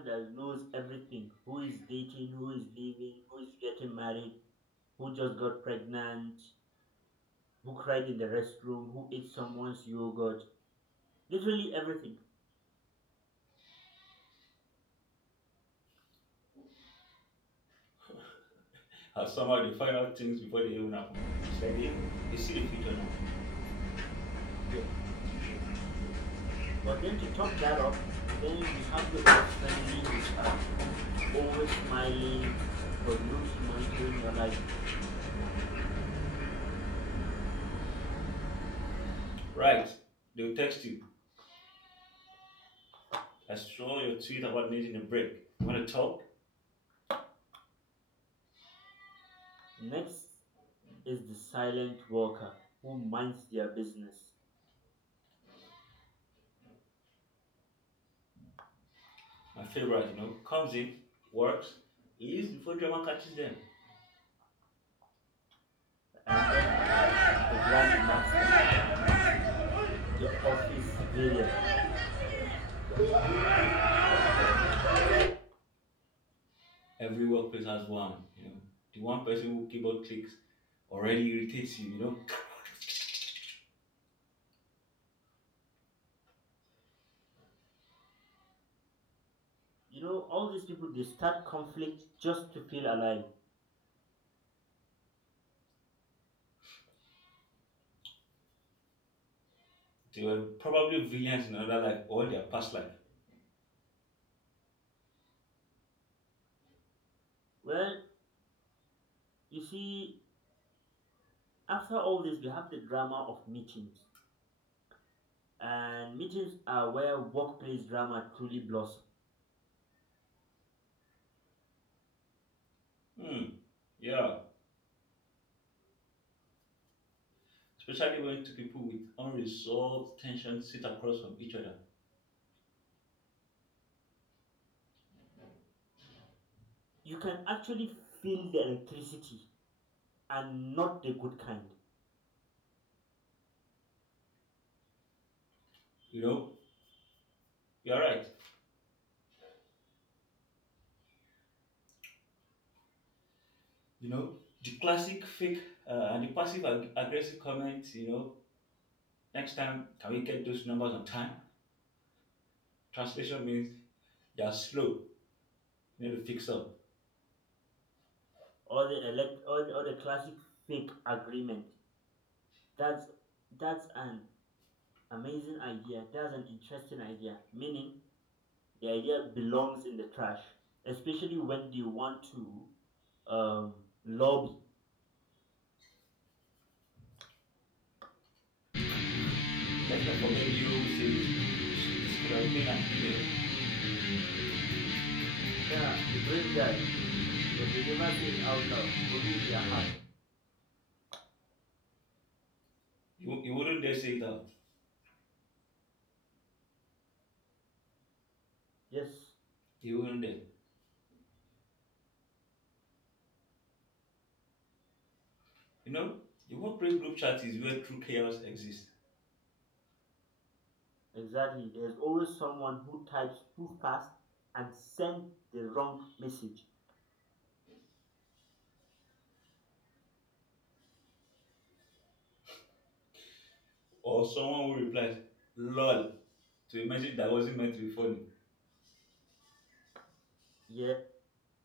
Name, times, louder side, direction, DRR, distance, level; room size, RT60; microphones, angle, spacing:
voice 1, 0.0-4.3 5.0-6.5 7.6-10.3 11.3-12.1 24.5-24.9 25.5-25.6 26.0-26.1 26.8-27.9 28.3-30.6 31.3-32.6 33.0-34.5 43.1-43.2 49.8-50.0 51.1-52.5 52.8-54.1 66.3-66.8 67.5-68.6 70.2-71.5 89.9-91.9 92.2-93.3 107.6-108.0 109.5-110.1 111.7-113.9 115.6-119.0 137.1-137.9 138.2-139.4 140.3-141.7 168.7-170.3 170.7-171.6 172.8-173.0 173.6-174.2 175.1-177.9 178.8-180.5 180.8-182.6 183.3-183.8 184.0-184.5 195.7-196.8 197.6-199.8 208.9-209.1 221.1-223.3 223.6-224.0 224.5-224.7 225.0-225.2 225.5-226.5 240.7-240.9, right 2 dB, 35° right, 3 dB, 0.4 m, -36 dB
voice 2, 13.7-14.1 16.6-16.9 18.0-18.4 18.9-21.2 21.5-22.0 22.3-23.1 37.8-40.0 40.3-41.0 41.4-42.7 43.5-45.3 45.6-46.2 48.6-49.9 50.8-51.0 55.5-55.8 56.6-56.7 59.0-60.9 61.3-61.8 62.2-64.1 68.9-69.6 72.9-73.4 76.6-78.6 78.9-80.3 80.9-83.6 96.6-96.8 100.1-102.9 123.2-123.5 124.0-124.4 127.9-131.7 135.4-135.5 136.0-136.2 146.1-146.5 147.8-148.5 149.4-149.5 154.0-154.3 154.6-158.3 159.3-161.4 162.9-163.7 164.4-165.0 166.0-166.7 188.9-191.3 191.7-193.2 194.5-195.8 203.2-204.4 209.8-210.4 215.9-216.1 216.5-218.8 227.7-227.8 232.5-232.6 233.1-233.5 234.0-235.2 235.6-236.1 236.7-238.2, left 1 dB, 25° left, 1 dB, 0.7 m, -36 dB
sound 1, 21.1-39.8, left 1 dB, 50° left, 1.0 m, -34 dB
sound 2, 66.3-75.3, right 2 dB, 85° right, 0.6 m, -28 dB
sound 3, 188.7-199.9, left 3 dB, 75° left, 0.7 m, -33 dB
3.3 x 2.3 x 2.8 m, 0.42 s
head